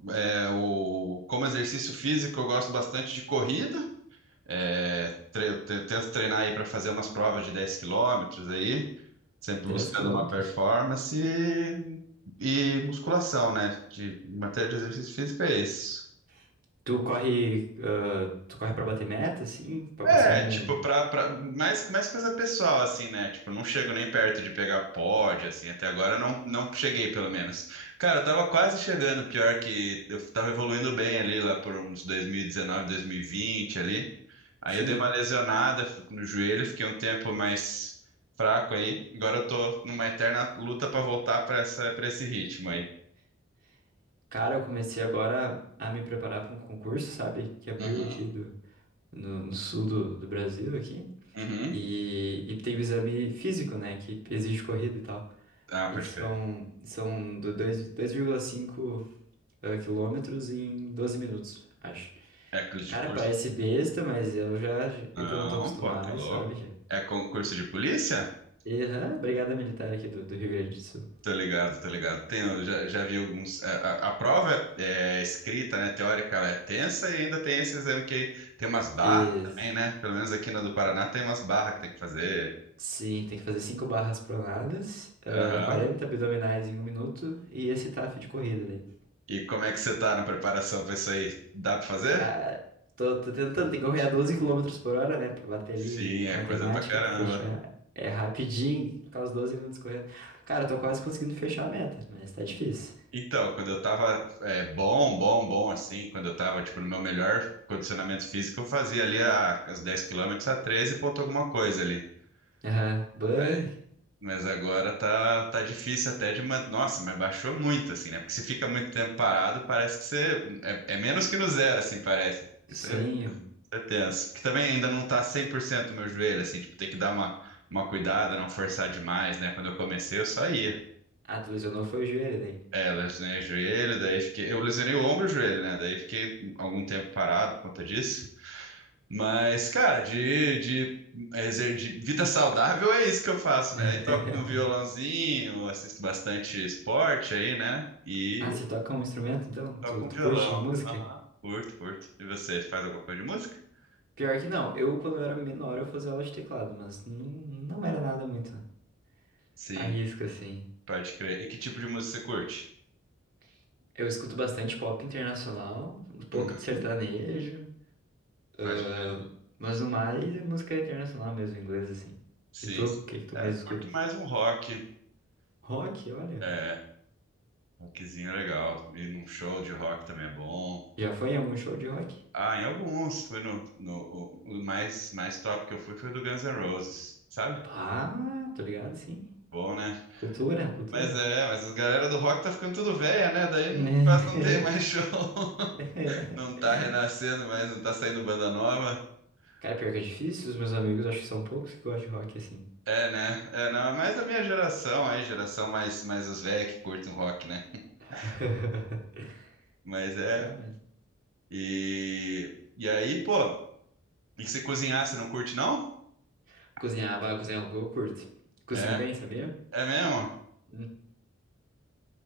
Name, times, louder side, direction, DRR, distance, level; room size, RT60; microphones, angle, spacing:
voice 1, 0.0-3.8 4.5-8.8 9.4-12.0 12.4-16.0 20.0-37.9 38.4-42.9 47.8-48.2 51.3-51.7 55.7-56.3 62.5-63.2 65.2-66.4 66.9-68.3 71.2-82.5 85.3-85.8 89.3-92.3 95.9-97.4 103.1-112.0 113.4-113.6 114.2-122.4 122.7-123.0 123.7-130.8 132.7-138.8 139.1-148.6 149.8-151.2 151.4-153.5 159.6-159.9 160.9-162.6 166.3-166.8 168.6-169.1 172.5-172.8 173.3-174.8 176.4-176.8 177.9-180.8 182.3-187.6 189.5-190.2 190.9-195.7 196.1-199.0 202.9-207.6 208.1-208.3 209.8-210.5 211.5-212.5 212.8-213.6 214.4-215.9 218.7-219.0 219.7-220.3, right 3 dB, 90° right, 4 dB, 1.0 m, -29 dB
voice 2, 9.7-10.3 16.9-18.3 18.6-20.7 34.7-35.0 44.3-48.5 49.1-51.1 51.7-55.2 55.9-59.0 59.6-62.5 62.9-66.7 68.6-71.0 79.0-79.4 82.8-88.8 92.1-92.6 93.0-96.8 97.2-97.6 97.9-102.9 112.6-113.7 122.7-123.4 131.3-132.5 143.7-144.6 148.4-151.0 154.2-158.6 159.7-160.6 164.0-166.0 166.3-167.7 168.6-169.3 169.6-172.0 172.7-173.8 175.6-176.4 181.0-182.2 187.6-189.2 190.3-191.1 193.7-194.6 195.8-196.8 199.6-202.6 208.0-209.5 210.4-210.7 216.5-218.2 218.7-219.5 220.7-220.9, right 2 dB, 45° right, -1 dB, 1.8 m, -32 dB
7.9 x 4.7 x 5.7 m, 0.66 s
head